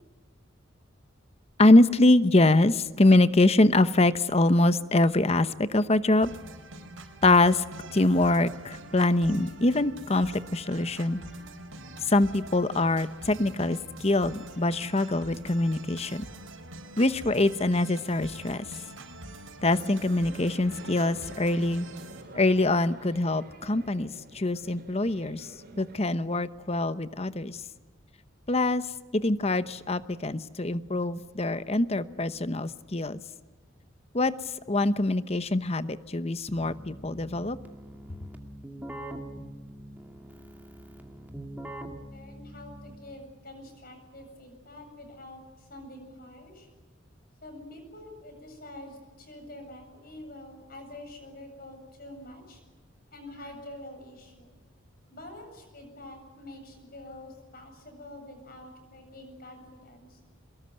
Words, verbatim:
Honestly, yes, communication affects almost every aspect of a job: task, teamwork, planning, even conflict resolution. Some people are technically skilled but struggle with communication, which creates unnecessary stress. Testing communication skills early early on could help companies choose employers who can work well with others. Plus, it encourages applicants to improve their interpersonal skills. What's one communication habit you wish more people develop? Learn how to give constructive feedback without sounding harsh. Some people criticize too directly while others sugarcoat too much and hide the real issue. Balanced feedback makes growth possible without hurting confidence.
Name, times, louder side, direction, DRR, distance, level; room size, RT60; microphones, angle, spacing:
voice 1, 1.6-6.3 7.2-7.6 7.9-11.2 12.0-16.3 17.0-18.7 19.6-21.9 22.3-25.5 25.8-27.6 28.5-28.8 29.1-33.2 34.1-34.3 34.7-37.6, left 2 dB, 30° left, 13 dB, 0.9 m, -24 dB
sound 1, 6.2-22.2, right 1 dB, 85° right, 4.8 m, -44 dB
sound 2, 19.6-26.0, right 2 dB, 50° right, 3.0 m, -49 dB
Keyboard (musical), 36.5-43.3, right 1 dB, 10° right, 2.4 m, -43 dB
voice 2, 42.1-46.7 47.4-52.6 53.1-54.5 55.1-60.2, left 1 dB, 50° left, 4 dB, 7.9 m, -46 dB
24.0 x 21.5 x 9.4 m, 1.3 s
head